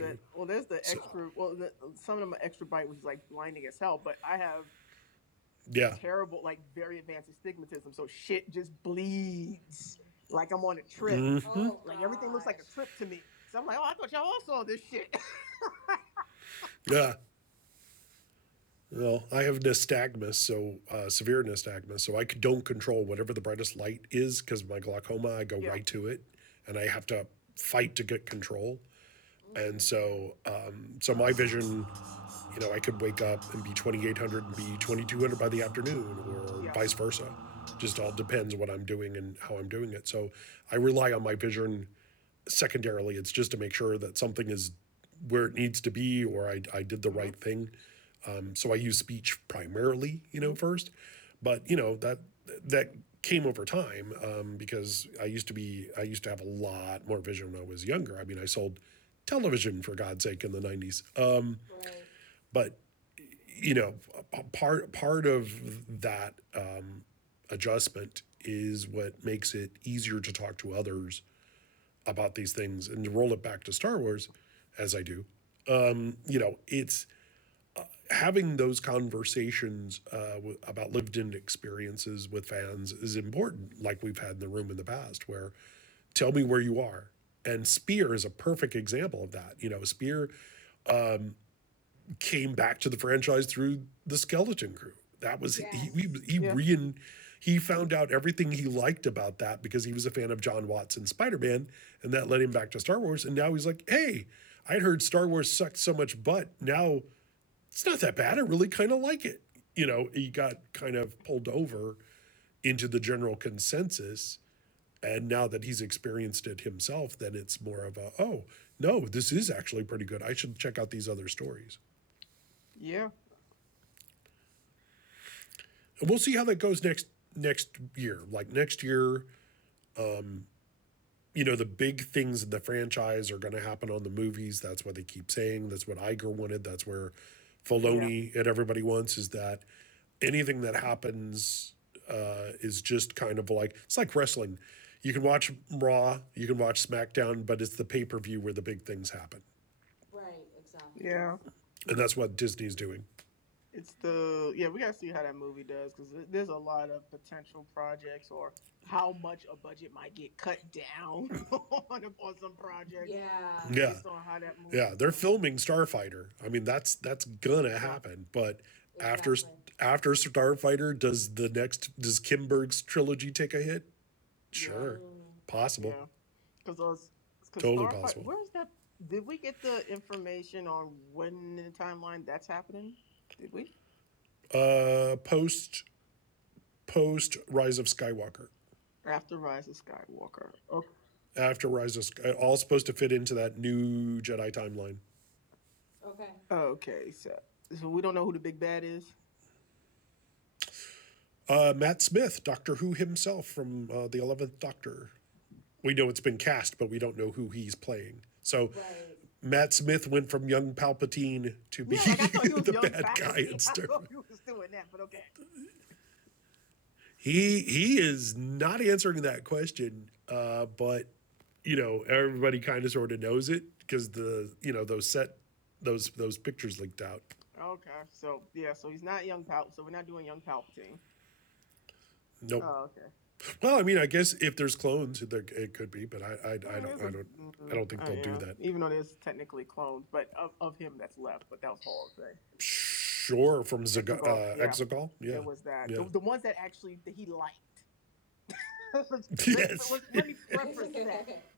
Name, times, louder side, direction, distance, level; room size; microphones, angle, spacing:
voice 1, 0.0-4.7 6.0-9.9 10.3-11.2 11.8-13.2 13.5-16.3 16.6-16.7 25.6-25.8 36.6-36.8 47.1-47.3 50.4-50.6 96.3-96.6 122.8-123.1 137.8-138.1 150.9-151.4 153.7-157.0 157.3-158.5 158.9-163.1 163.8-164.8 167.8-168.0 174.5-174.9 175.8-176.1 176.7-177.0 177.5-178.7 179.0-183.0 183.4-183.7 189.0-190.9 196.5-197.4 197.7-199.1 205.5-205.6 211.9-215.3 227.5-231.0 232.6-233.1 236.6-242.4 243.9-244.8 245.3-247.6 248.5-249.3 249.5-251.2, left 5 dB, 70° left, 0.6 m, -36 dB
voice 2, 0.9-1.2 11.4-12.6 29.4-30.1 61.7-62.1 95.5-95.9 130.0-130.1 137.7-138.1 150.1-151.2 154.0-154.1 163.0-163.8 168.9-169.6 174.7-175.4 196.0-196.4 208.7-209.1 250.5-251.4, left 1 dB, 50° left, 4.6 m, -42 dB
voice 3, 5.7-6.0 11.1-11.7 16.5-17.2 18.9-26.2 26.7-27.3 27.6-28.8 29.5-31.9 32.5-37.3 37.8-41.9 42.5-44.7 45.2-47.7 48.2-58.8 59.3-61.6 61.9-62.0 62.5-62.7 63.2-67.0 67.5-68.1 68.4-71.2 72.1-74.3 74.7-75.2 75.7-77.0 77.8-85.7 86.1-87.0 87.4-91.3 92.1-94.9 95.2-107.0 107.7-109.4 109.8-111.9 112.6-114.4 115.0-121.8 125.2-125.4 126.0-127.0 127.4-129.2 130.0-130.4 131.3-137.4 137.7-139.6 140.2-141.7 142.1-149.4 151.9-153.0 161.3-161.4 163.6-164.0 164.7-168.6 169.0-169.4 169.8-173.8 174.5-175.0 175.5-175.9 177.6-178.1 184.5-185.8 186.9-188.5 191.4-195.0 200.6-201.0 201.5-205.1 205.8-208.2 208.4-208.7 209.4-212.3 212.7-213.9 215.4-215.7 217.2-221.0 221.6-223.6 223.9-225.3 225.8-227.2 232.4-232.6 233.4-237.2 237.7-238.5 242.6-245.5 245.9-246.1 249.4-249.8 250.1-250.2 250.5-250.6, right 5 dB, 45° right, 0.5 m, -31 dB
sound 1, 31.1-38.4, right 4 dB, 75° right, 1.5 m, -44 dB
21.0 x 9.8 x 3.4 m
head